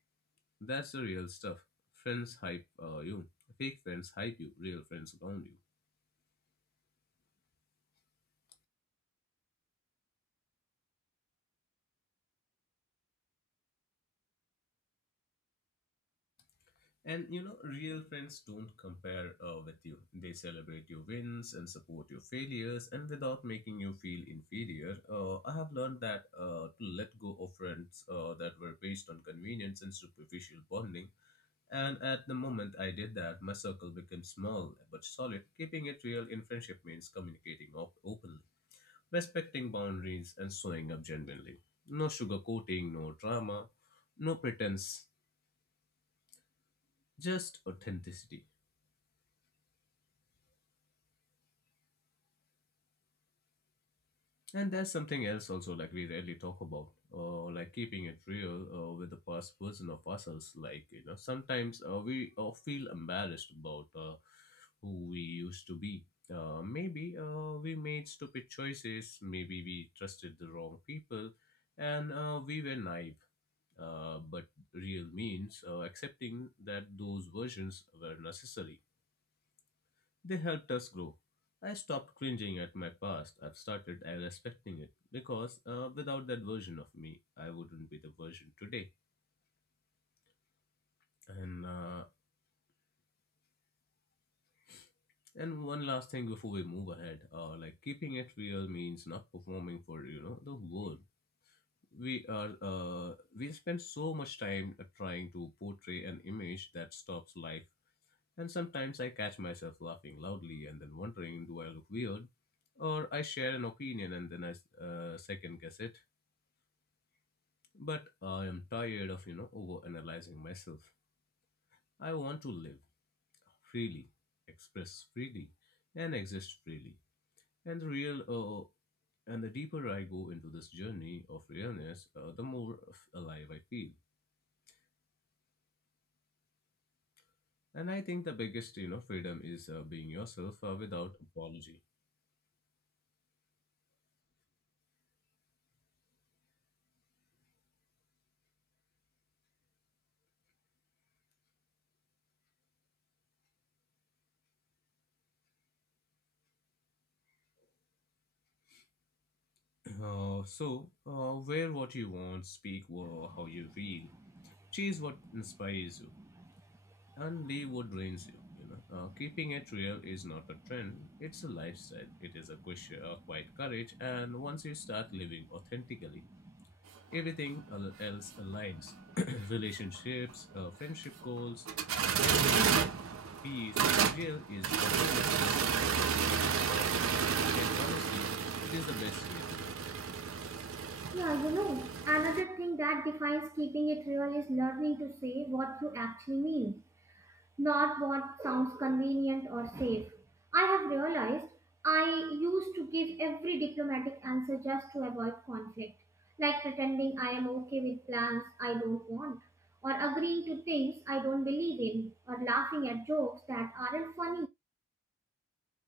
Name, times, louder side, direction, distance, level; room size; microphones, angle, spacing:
voice 1, 0.6-1.6 2.0-3.3 3.6-5.6 17.0-31.1 31.7-38.4 38.8-41.6 41.9-43.7 44.2-45.0 47.2-48.4 54.5-66.0 66.3-71.3 71.8-73.2 73.8-74.4 74.7-78.8 80.2-81.1 81.6-88.9 91.3-92.1 94.7-94.9 95.3-101.0 101.9-107.6 108.4-112.3 112.8-115.9 117.7-120.9 122.0-122.8 123.6-124.1 124.7-125.5 125.9-127.0 127.6-128.7 129.3-133.9 137.7-141.8 158.7-158.8 159.8-164.1 164.4-166.1 167.2-176.2 177.1-181.7 182.2-182.8 183.4-187.1 187.5-188.3 188.6-189.8, left 3 dB, 45° left, 0.7 m, -41 dB
sound 1, 177.1-177.2 177.5-177.6 179.9-180.0 181.4-192.4, right 6 dB, 70° right, 0.6 m, -32 dB
voice 2, 191.1-196.8 197.6-200.2 200.5-201.6 201.8-205.9 206.4-209.4 209.8-214.5, right 2 dB, 15° right, 0.3 m, -33 dB
4.1 x 3.2 x 2.4 m
head